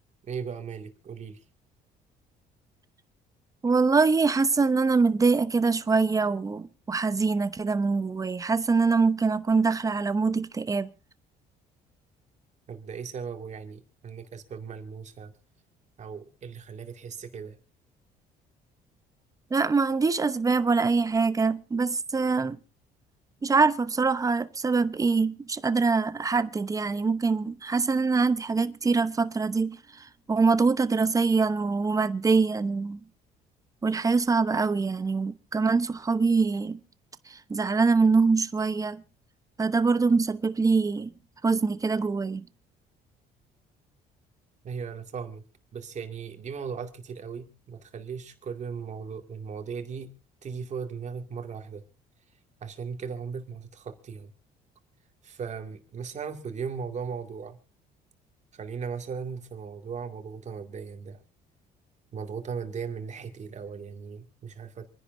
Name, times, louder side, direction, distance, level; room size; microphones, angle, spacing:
voice 1, 0.2-1.4 12.7-15.3 16.0-17.6 44.6-45.4 45.7-50.1 50.4-51.8 52.6-54.3 55.2-57.6 58.5-61.2 62.1-64.9, right 6 dB, 45° right, 2.3 m, -37 dB
voice 2, 3.6-10.9 19.5-22.6 23.4-33.0 33.8-36.8 37.3-39.0 39.6-41.1 41.4-42.5, right 4 dB, 20° right, 0.9 m, -24 dB
27.5 x 10.0 x 2.7 m
cardioid pair, 110°, 17 cm